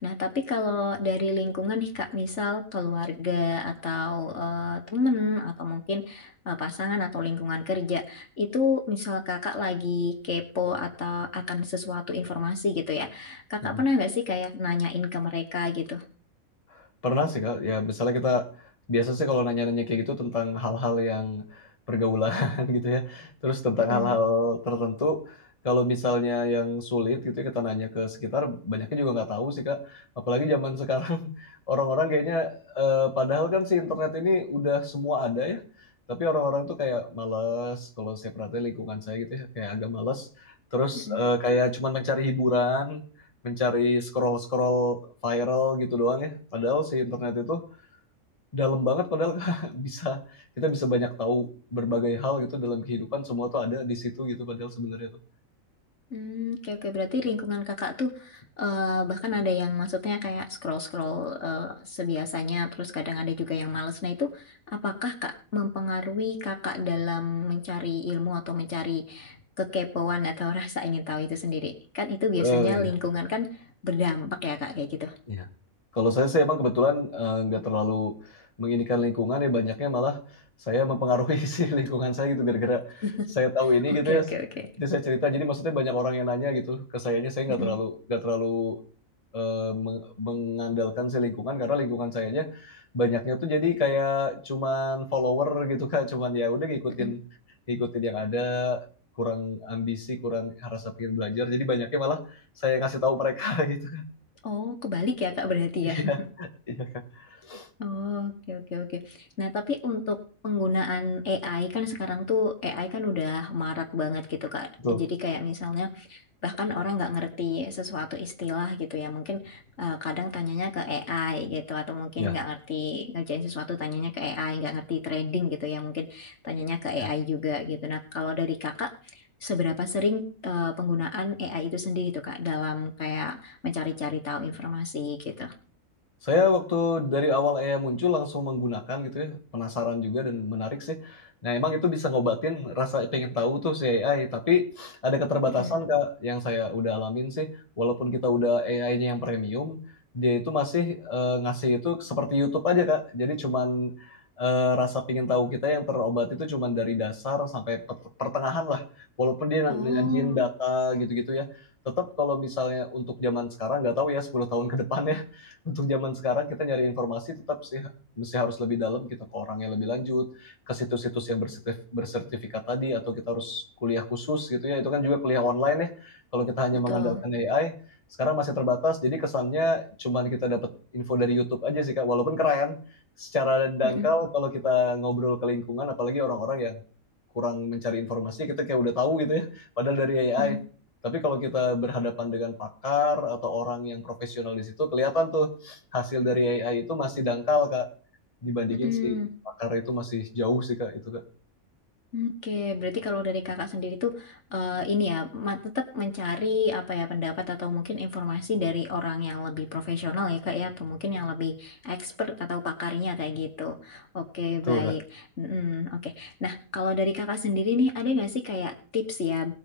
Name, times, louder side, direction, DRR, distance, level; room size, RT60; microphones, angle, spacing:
voice 1, 0.0-16.0 23.9-24.2 41.1-41.2 56.1-75.1 83.0-83.1 84.0-84.5 87.6-87.8 97.0-97.1 104.4-106.1 107.8-110.2 110.4-128.9 129.2-135.5 145.6-145.7 159.7-160.4 176.7-177.2 183.8-184.1 190.4-190.6 198.7-199.3 202.1-219.5, left 4 dB, 55° left, 4 dB, 1.5 m, -29 dB
voice 2, 16.7-18.5 18.9-25.4 25.6-35.6 36.1-40.3 40.7-43.0 43.4-47.6 48.5-50.2 50.6-55.1 72.4-72.9 75.3-75.4 75.9-78.1 78.6-80.2 80.7-83.0 83.4-84.2 84.8-88.8 89.3-97.2 97.7-98.8 99.2-102.2 102.6-104.0 105.8-106.9 107.1-107.7 114.8-115.0 122.2-122.3 127.0-127.1 136.2-147.5 147.8-149.8 150.1-157.8 158.2-158.8 159.2-161.5 162.0-167.9 168.2-177.7 178.2-180.6 180.9-182.8 183.2-186.8 187.3-190.6 191.0-197.9 198.4-199.2 199.6-201.2 214.7-215.0, left 3 dB, 25° left, 4 dB, 1.4 m, -27 dB
19.5 x 8.2 x 3.6 m, 0.41 s
omnidirectional pair, 1.4 m